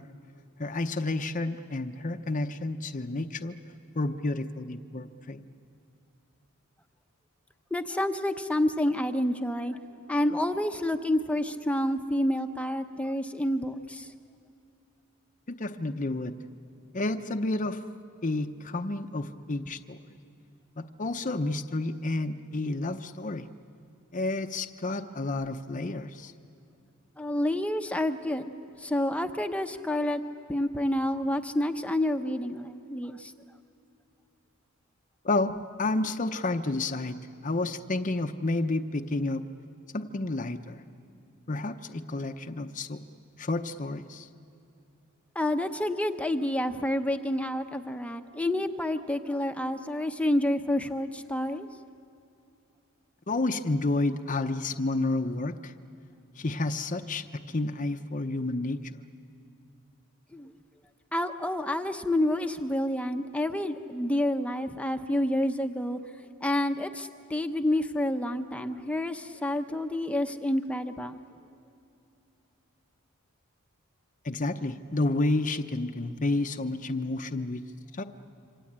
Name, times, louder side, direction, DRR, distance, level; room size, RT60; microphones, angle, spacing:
voice 1, 0.6-3.5 3.9-5.4 15.5-16.4 16.9-17.8 18.2-20.0 20.8-23.5 24.1-26.3 35.2-37.2 37.4-39.4 39.9-40.8 41.5-43.0 43.4-44.3 53.3-55.7 56.4-59.0 74.2-77.6 77.9-78.0, left 2 dB, 35° left, 6 dB, 0.7 m, -30 dB
voice 2, 7.7-9.8 10.1-14.1 27.2-28.5 28.8-30.2 30.5-33.3 45.3-51.7 60.3-60.5 61.1-66.0 66.4-71.2, left 1 dB, 5° left, 6 dB, 0.8 m, -29 dB
27.0 x 25.0 x 8.7 m, 2.6 s
head